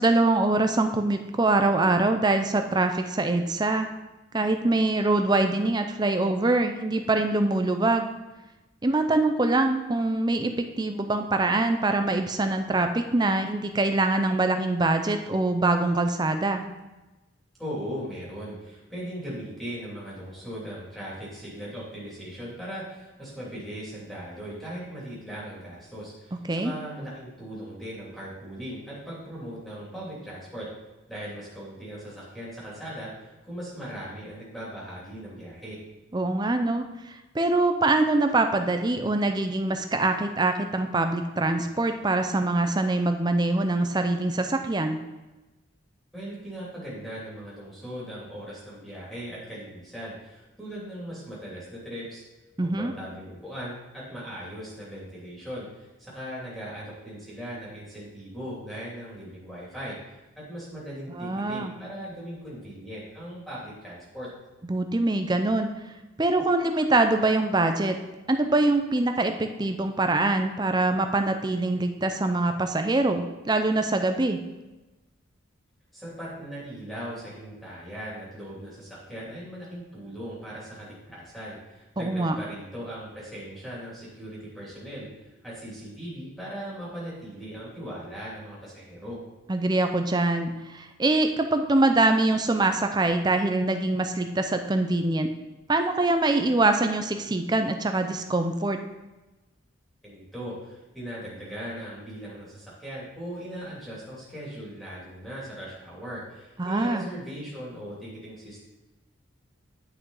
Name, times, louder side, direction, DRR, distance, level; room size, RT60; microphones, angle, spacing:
voice 1, 0.0-3.9 4.3-8.1 8.8-16.6 26.5-26.7 36.1-45.0 52.6-52.9 61.2-61.7 64.7-65.7 66.2-68.0 68.3-74.4 82.0-82.4 89.5-95.3 95.7-98.8 106.6-107.1, right 2 dB, 20° right, 6 dB, 0.5 m, -24 dB
voice 2, 17.6-30.7 31.1-35.8 46.1-52.2 52.8-64.3 75.9-85.1 85.4-89.2 100.0-108.7, equal, ahead, -8 dB, 2.8 m, -39 dB
9.7 x 5.7 x 4.0 m, 1.1 s
head